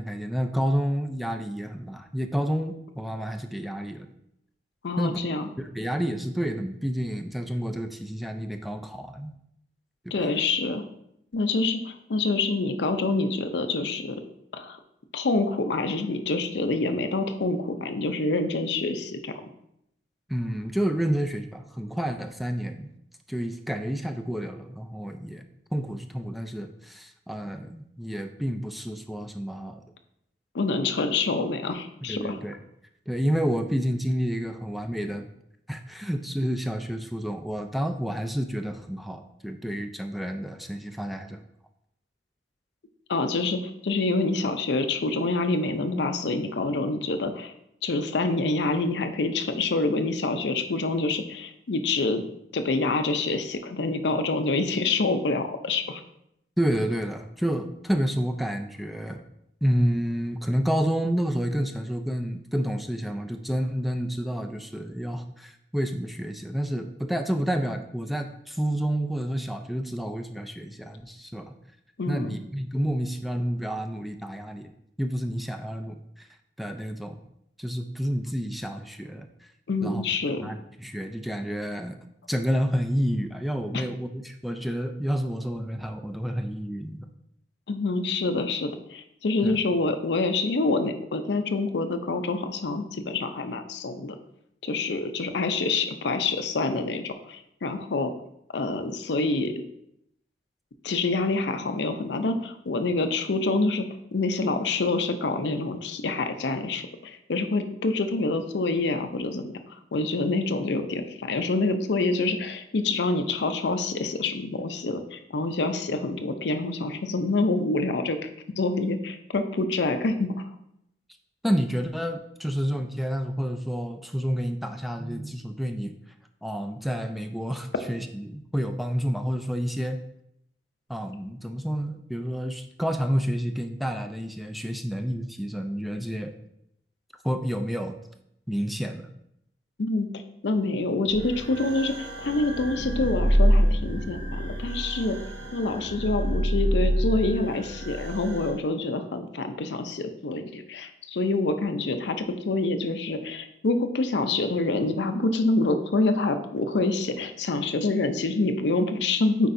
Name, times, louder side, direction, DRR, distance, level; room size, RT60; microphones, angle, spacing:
voice 1, 0.0-4.1 5.0-5.2 5.6-9.3 10.0-10.1 20.3-22.9 23.3-25.5 25.7-29.8 32.0-32.6 33.1-35.3 35.7-41.4 56.6-59.2 59.6-71.5 72.1-74.7 75.0-76.3 76.6-77.2 77.6-79.3 79.8-80.0 80.4-82.0 82.3-87.1 89.4-89.6 121.4-126.0 126.4-130.0 130.9-136.3 137.2-138.0 138.5-139.1, equal, ahead, 6 dB, 0.3 m, -29 dB
voice 2, 4.8-5.4 10.1-10.8 11.3-14.2 14.5-14.8 15.1-19.3 30.5-32.4 43.1-47.5 47.8-52.2 52.5-56.0 72.0-72.4 79.7-80.5 83.7-83.8 87.7-94.2 94.6-98.1 98.5-99.5 100.8-103.9 104.1-109.5 109.9-118.3 118.6-120.5 139.8-145.2 145.5-159.5, left 3 dB, 75° left, 8 dB, 0.6 m, -26 dB
sound 1, 141.1-148.5, equal, 90° right, 1.2 m, -26 dB
8.1 x 4.6 x 2.6 m, 0.77 s
head